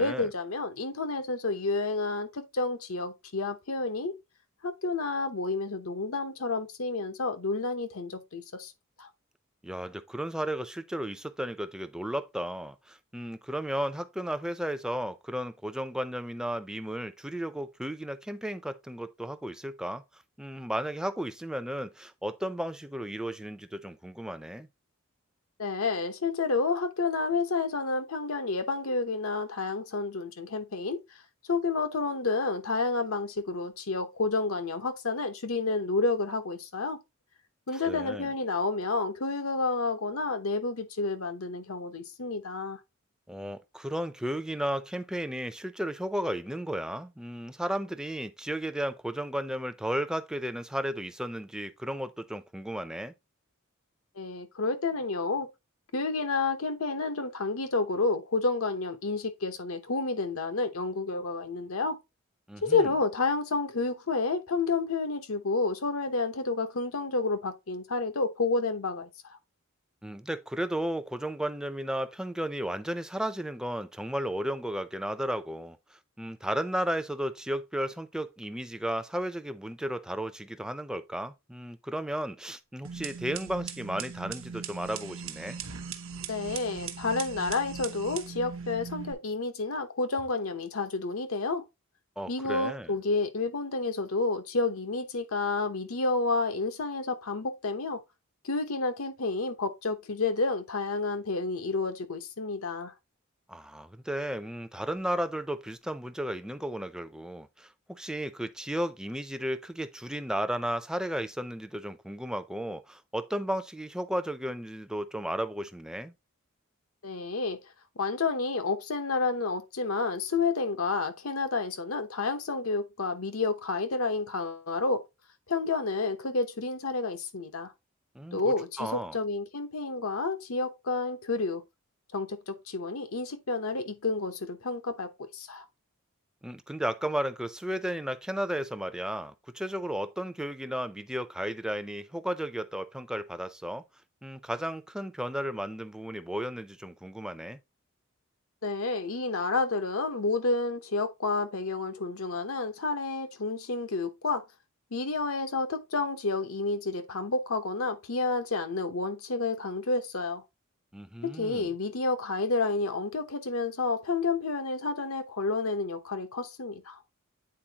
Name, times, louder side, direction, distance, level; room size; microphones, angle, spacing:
voice 1, 0.0-4.1 4.6-8.7 9.0-9.1 25.6-31.0 31.5-37.0 37.7-42.8 54.2-55.5 55.9-62.0 62.6-69.4 86.3-91.6 92.3-98.0 98.4-102.9 117.0-117.6 118.0-125.0 125.5-127.7 128.3-131.6 132.1-135.7 148.6-154.4 154.9-160.4 161.2-167.0, left 3 dB, 90° left, 0.9 m, -30 dB
voice 2, 9.6-20.0 20.4-24.7 37.7-38.3 43.3-53.1 62.5-62.9 70.0-85.6 92.2-92.9 103.5-116.1 128.1-129.2 136.4-143.8 144.2-147.6 160.9-161.7, equal, 5° right, 0.4 m, -34 dB
sound 1, 82.8-89.1, right 6 dB, 70° right, 1.0 m, -39 dB
8.9 x 4.1 x 2.8 m
head